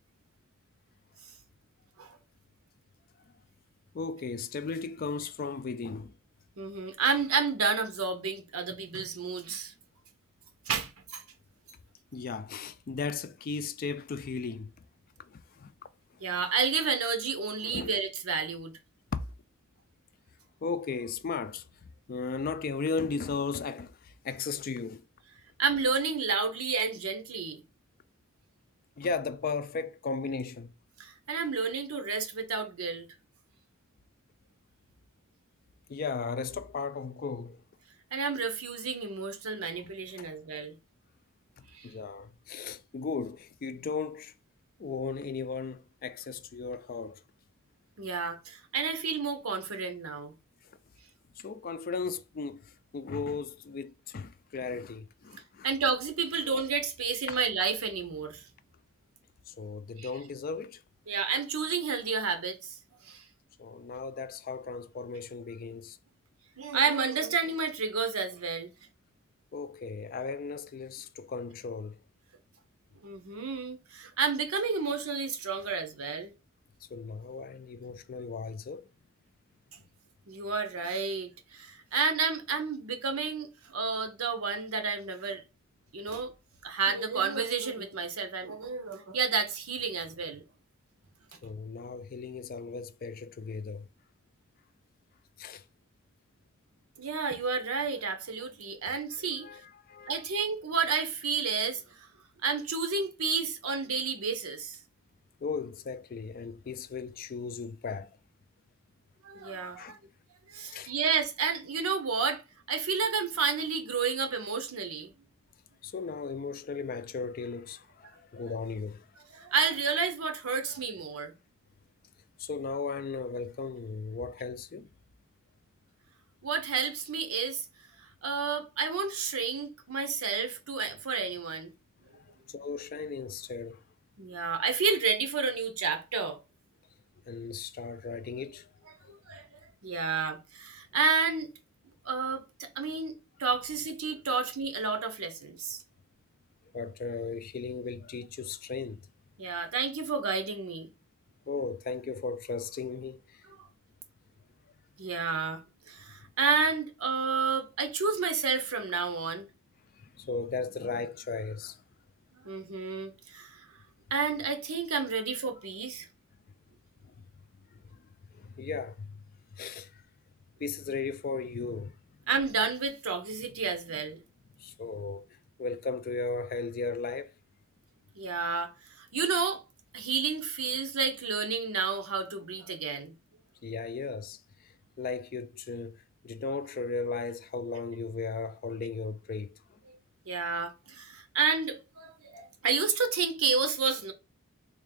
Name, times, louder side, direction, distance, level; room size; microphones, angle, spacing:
voice 1, 3.9-6.1 12.1-14.7 15.3-15.7 16.1-16.2 17.6-18.0 19.1-19.3 20.6-25.0 29.0-30.7 35.9-37.6 39.8-39.9 40.2-40.3 41.8-44.3 44.8-47.2 51.4-55.7 57.3-57.4 59.5-60.8 63.6-66.0 69.5-72.0 76.9-78.9 91.4-93.9 95.4-95.6 99.4-100.2 105.4-108.1 109.7-110.0 110.7-110.9 115.8-119.1 122.4-124.9 132.2-133.8 137.3-138.7 146.7-149.0 151.5-153.4 160.0-161.8 167.0-167.2 167.7-167.8 168.3-169.2 169.5-170.0 170.6-172.0 174.6-175.3 175.6-177.3 183.6-186.0 186.2-189.8, left 4 dB, 40° left, 0.3 m, -36 dB
voice 2, 6.6-9.7 10.7-11.2 16.2-18.7 25.6-27.6 31.0-33.1 38.1-40.8 41.7-41.9 48.0-50.3 55.6-58.4 60.0-60.1 61.1-62.8 63.0-63.2 66.6-68.7 73.0-76.3 80.3-85.4 85.9-86.3 86.6-90.4 97.0-99.5 100.1-101.8 102.4-104.8 109.2-110.0 110.5-112.4 112.7-115.1 119.3-121.3 126.4-127.7 128.2-131.7 134.2-136.4 139.1-141.5 142.0-143.1 143.4-145.8 149.4-150.9 155.0-159.5 162.4-163.6 164.1-166.1 172.3-174.2 178.2-178.7 179.0-179.6 179.9-183.1 190.3-194.1, right 5 dB, 90° right, 0.9 m, -30 dB
3.6 x 2.5 x 3.5 m
head